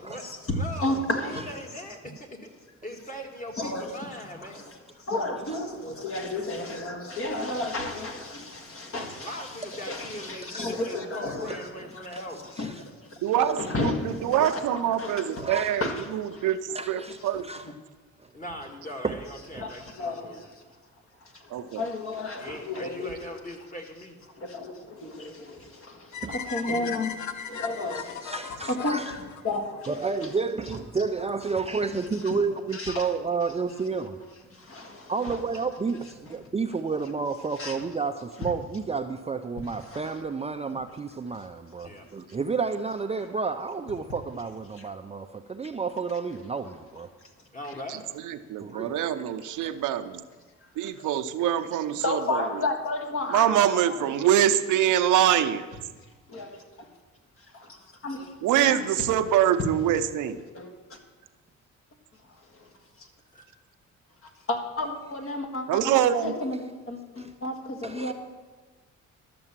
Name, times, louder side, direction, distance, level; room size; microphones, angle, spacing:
voice 1, 0.0-1.4 1.7-1.8 3.5-17.7 19.6-20.6 21.2-23.2 24.4-30.4 31.9-32.4 32.7-33.1 34.5-35.4 36.3-36.5 37.6-37.8 38.4-38.5 39.6-40.2 42.3-42.4 44.8-44.9 47.2-47.3 49.4-49.7 50.6-51.1 51.9-54.5 56.0-56.9 57.4-59.4 59.9-60.0 60.3-61.0 62.1-63.1 64.2-68.1, left 2 dB, 45° left, 1.9 m, -34 dB
voice 2, 0.5-2.5 2.8-4.6 9.1-12.4 18.3-20.4 22.4-24.2 41.8-42.1 47.5-48.1 63.3-63.5, left 1 dB, 25° left, 2.0 m, -40 dB
voice 3, 13.2-15.8 16.1-17.5 21.5-21.8 48.2-50.2 50.8-52.2 53.3-55.7 58.4-60.4 65.7-66.3, right 11 dB, 85° right, 0.7 m, -24 dB
voice 4, 15.4-15.7 16.7-17.7 18.2-18.3 19.0-19.2 19.6-19.7 26.2-26.3 28.2-29.1 29.9-34.2 35.1-47.1 48.6-49.2 49.6-49.8 67.2-67.3 67.8-68.1, right 4 dB, 20° right, 0.5 m, -31 dB
sound 1, 26.1-30.3, left 7 dB, 75° left, 0.7 m, -37 dB
12.0 x 6.9 x 7.4 m
cardioid pair, 90°, 30 cm